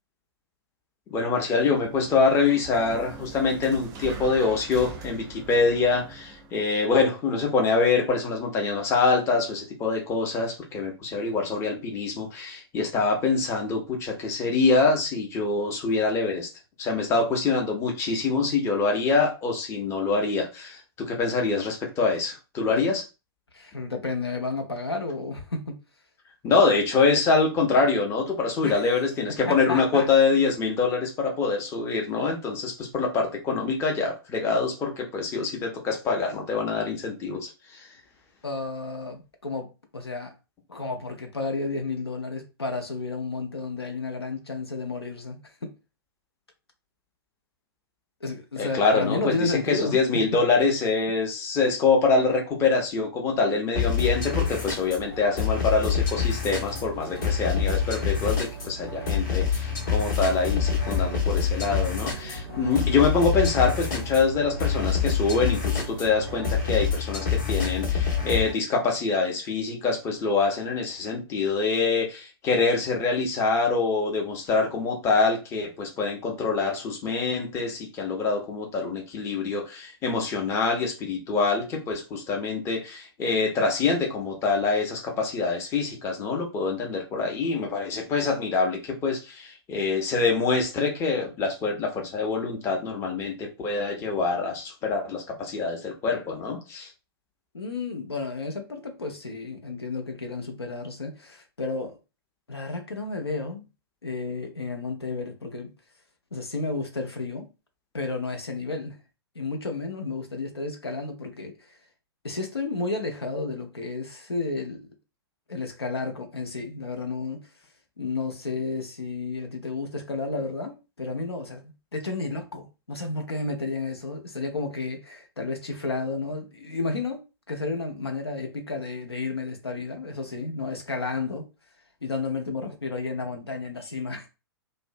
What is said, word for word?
Bueno, Marcial, yo me he puesto a revisar justamente en un tiempo de ocio en Wikipedia. Eh, bueno, uno se pone a ver cuáles son las montañas más altas o ese tipo de cosas, porque me puse a averiguar sobre alpinismo y estaba pensando, pucha, ¿qué sería si yo subiera al Everest? O sea, me he estado cuestionando muchísimo si yo lo haría o si no lo haría. ¿Tú qué pensarías respecto a eso? ¿Tú lo harías? Depende, ¿van a pagar o...? No, de hecho es al contrario, ¿no? Tú para subir al Everest tienes que poner una cuota de diez mil dólares para poder subir, ¿no? Entonces, pues por la parte económica ya fregados porque pues sí o sí te tocas pagar, no te van a dar incentivos. Ah, como, o sea, como por qué pagaría diez mil dólares para subir a un monte donde hay una gran chance de morirse? Es- o Eh, sea, claro, para mí ¿no? no Pues tiene dicen que esos sentido. diez mil dólares es, es como para la recuperación como tal del medio ambiente, porque pues obviamente hace mal para los ecosistemas, por más de que sean nieves perpetuas, de que pues haya gente como tal ahí circundando por ese lado, ¿no? Mm, y yo me pongo a pensar, pues muchas de las personas que suben, incluso tú te das cuenta que hay personas que tienen eh, discapacidades físicas, pues lo hacen en ese sentido de quererse realizar o demostrar como tal que pues pueden controlar sus mentes y que han logrado como tal un equilibrio emocional y espiritual que pues justamente eh, trasciende como tal a esas capacidades físicas, ¿no? Lo puedo entender por ahí y me parece pues admirable que pues eh, se demuestre que las fuer- la fuerza de voluntad normalmente pueda llevar a superar las capacidades del cuerpo, ¿no? Mm, bueno, en esa parte pues sí, entiendo que quieran superarse, pero la verdad que no me veo eh, en el Monte Everest, porque, o sea, sí me gusta el frío, pero no a ese nivel, y mucho menos me gustaría estar escalando, porque sí estoy muy alejado de lo que es el, el escalar co- en sí, la verdad no, no sé si a ti te gusta escalar, la verdad, pero a mí no, o sea, de hecho ni loco, no sé por qué me metería en eso, estaría como que tal vez chiflado, ¿no? Imagino que sería una manera épica de, de irme de esta vida, eso sí, ¿no? Escalando y dándome el último respiro ahí en la montaña, en la cima.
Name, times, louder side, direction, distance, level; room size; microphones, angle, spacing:
voice 1, 1.1-16.5 16.8-23.0 26.4-37.9 48.6-96.9, left 4 dB, 20° left, 0.6 m, -25 dB
sound 1, 1.2-6.7, right 4 dB, 25° right, 0.5 m, -42 dB
voice 2, 23.5-25.8 28.6-28.9 29.4-30.1 38.4-39.7 39.9-40.3 40.7-45.7 48.2-50.2 62.5-63.2 97.5-102.0 102.5-103.6 104.0-105.7 106.3-107.5 107.9-109.0 109.4-111.7 112.2-114.8 115.5-117.5 118.0-131.5 132.0-134.3, left 3 dB, 85° left, 0.5 m, -32 dB
sound 2, 53.8-68.5, left 7 dB, 50° left, 0.8 m, -27 dB
sound 3, 54.3-67.0, right 4 dB, 80° right, 0.5 m, -40 dB
2.5 x 2.0 x 2.5 m
figure-of-eight pair, 110°, 13 cm